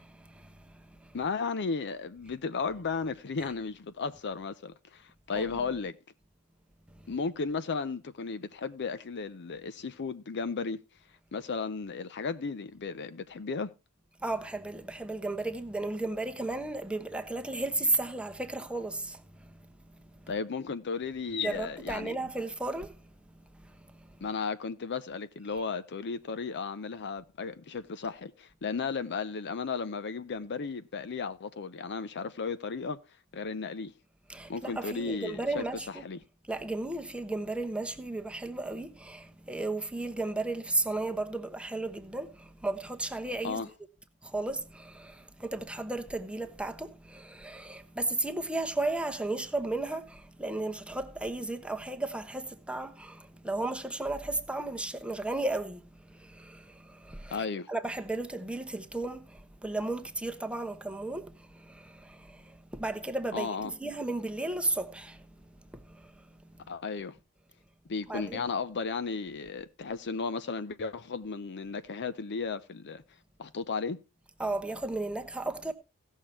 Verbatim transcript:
ما يعني بتبقى وجبة يعني فري، يعني مش بتأثر مثلا. طيب اه. هقول لك، ممكن مثلا تكوني بتحبي اكل ال- السي فود، جمبري مثلا، الحاجات دي دي ب- بتحبيها؟ اه بحب ال- بحب الجمبري جدا، والجمبري كمان ب- من الاكلات الهيلثي السهله على فكره خالص. طيب ممكن تقولي لي آه، جربت يعني، تعملها في الفرن؟ ما انا كنت بسألك اللي هو تقولي طريقة اعملها بأ- بشكل صحي، لانها لما للامانة لما بجيب جمبري بقليه على طول، يعني انا مش عارف له اي طريقة غير ان اقليه. ممكن لا، في تقولي الجمبري شكل المشوي. صحي ليه؟ لا جميل، في الجمبري المشوي بيبقى حلو قوي. آه، وفي الجمبري اللي في الصينيه برضو بيبقى حلو جدا، وما بتحطش عليه اي اه. زيوت خالص. انت بتحضر التتبيله بتاعته، بس تسيبه فيها شويه عشان يشرب منها، لان مش هتحط اي زيت او حاجه فهتحس الطعم. لو هو مشربش منها هتحس الطعم مش مش غني قوي. ايوه. انا بحب له تتبيله الثوم والليمون كتير طبعا وكمون. بعد كده اه. ببيته اه. فيها من بالليل للصبح. ايوه. بيكون بعد يعني افضل يعني، تحس ان هو مثلا بياخد من النكهات اللي هي في ال- محطوط عليه. اه بياخد من النكهه اكتر.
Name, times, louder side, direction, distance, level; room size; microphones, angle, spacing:
voice 1, 0.0-1.2 5.3-5.7 14.2-19.6 21.4-23.0 23.5-24.1 34.3-36.0 36.5-43.6 44.2-65.3 65.7-66.3 68.1-68.4 74.4-75.7, right 2 dB, 5° right, 1.0 m, -34 dB
voice 2, 1.1-6.0 7.1-10.8 11.3-13.7 20.3-22.3 24.2-33.0 33.3-33.9 34.5-35.6 36.0-36.2 43.4-43.7 57.3-57.7 63.3-63.7 66.7-67.2 67.9-73.0 73.4-74.0, left 4 dB, 50° left, 0.6 m, -34 dB
16.5 x 6.5 x 4.2 m
head